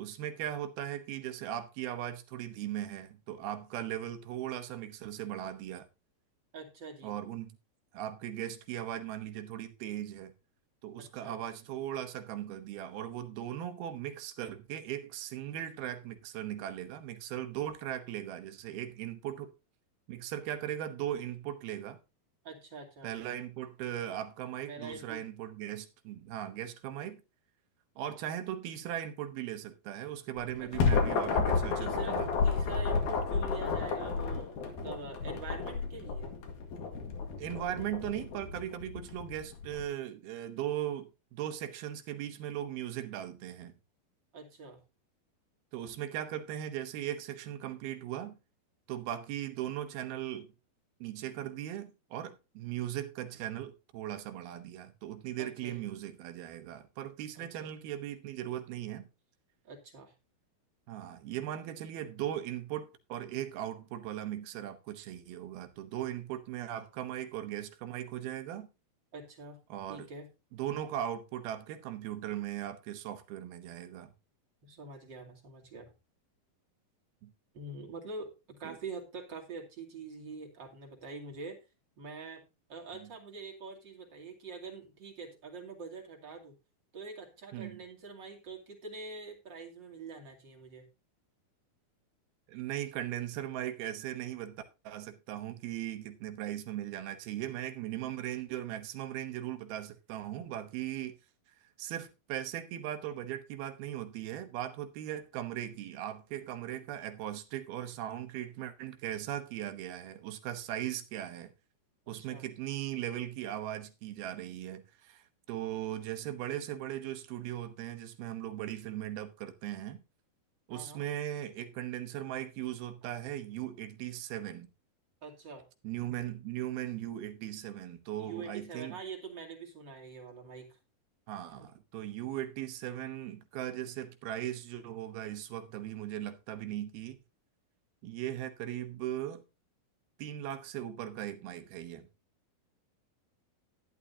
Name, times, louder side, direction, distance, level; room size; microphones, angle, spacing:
voice 1, 0.0-5.9 7.0-7.6 7.9-10.3 10.8-19.5 20.1-22.0 23.0-27.2 28.0-32.3 37.4-43.7 45.7-48.4 48.9-50.5 51.0-59.1 60.9-68.7 69.7-70.1 70.5-74.1 77.2-77.3 78.6-78.8 82.9-83.1 87.5-87.8 92.5-101.2 101.8-111.5 112.1-120.0 120.7-124.7 125.8-129.0 131.3-137.2 138.0-139.4 140.2-142.1, right 12 dB, 85° right, 3.0 m, -38 dB
voice 2, 6.5-7.1 11.0-11.4 22.4-23.1 24.7-25.2 28.0-28.2 30.6-30.9 31.8-36.3 44.3-44.8 55.4-55.9 57.3-57.7 59.6-60.1 69.1-69.6 69.9-70.3 74.6-75.9 77.5-81.6 82.0-82.4 82.7-86.6 86.9-90.9 112.1-112.4 120.7-121.0 125.2-125.7 128.2-130.8 131.5-131.7, right 4 dB, 35° right, 2.8 m, -45 dB
sound 1, 30.4-39.8, left 5 dB, 80° left, 3.6 m, -31 dB
12.5 x 11.5 x 2.8 m
omnidirectional pair, 4.3 m